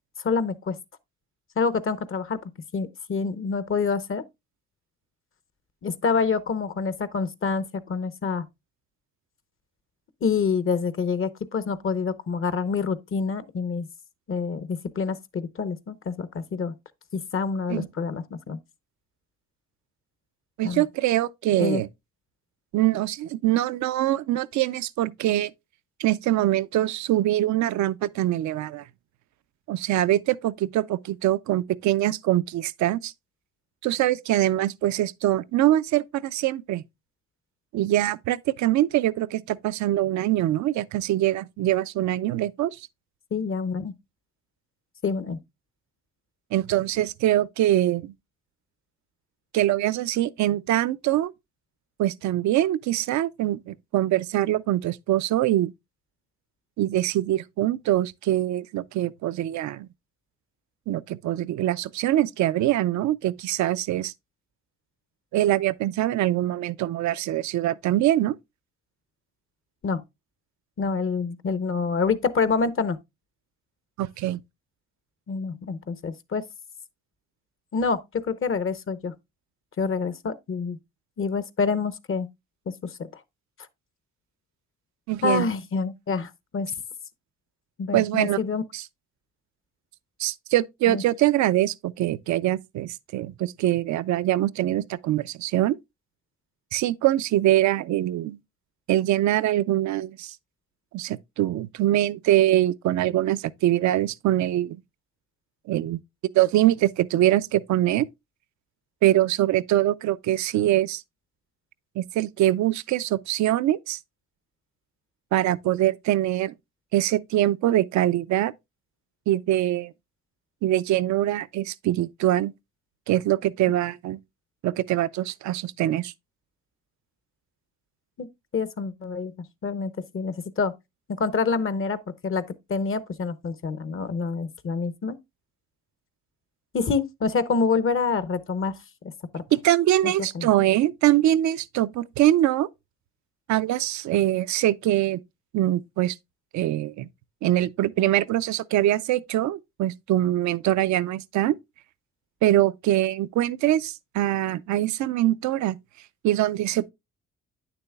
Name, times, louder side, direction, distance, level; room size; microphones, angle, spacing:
voice 1, 0.2-0.8 1.6-2.4 2.7-4.2 5.8-8.4 10.2-13.9 14.3-16.7 17.1-18.6 20.6-20.8 21.5-21.8 43.3-43.9 45.0-45.4 69.8-70.0 70.8-73.0 75.3-76.4 77.7-79.1 79.8-80.8 81.2-82.3 82.7-82.8 83.0-83.1 85.2-86.7 87.8-88.6 90.9-91.0 128.2-128.3 128.5-130.7 131.1-135.2 136.7-138.8 139.3-139.4 140.0-140.5, left 5 dB, 45° left, 0.7 m, -27 dB
voice 2, 20.6-21.9 22.7-25.5 26.0-28.8 29.7-33.1 33.8-36.8 37.7-42.7 46.5-48.1 49.5-51.3 52.0-55.7 56.8-59.9 60.9-64.1 65.3-68.4 74.0-74.4 85.1-85.5 87.9-88.4 88.7-88.8 90.2-95.8 96.7-98.4 98.9-100.4 100.9-104.8 105.7-106.0 106.3-108.0 109.0-111.0 112.0-114.0 115.3-116.5 116.9-118.5 119.3-119.9 120.6-122.5 123.1-124.2 124.6-126.1 139.5-142.7 143.5-145.2 145.5-146.2 146.5-147.1 147.4-151.5 152.4-155.8 156.2-156.9, right 14 dB, 75° right, 0.5 m, -23 dB
8.8 x 6.9 x 2.2 m
supercardioid pair, 65°, 30 cm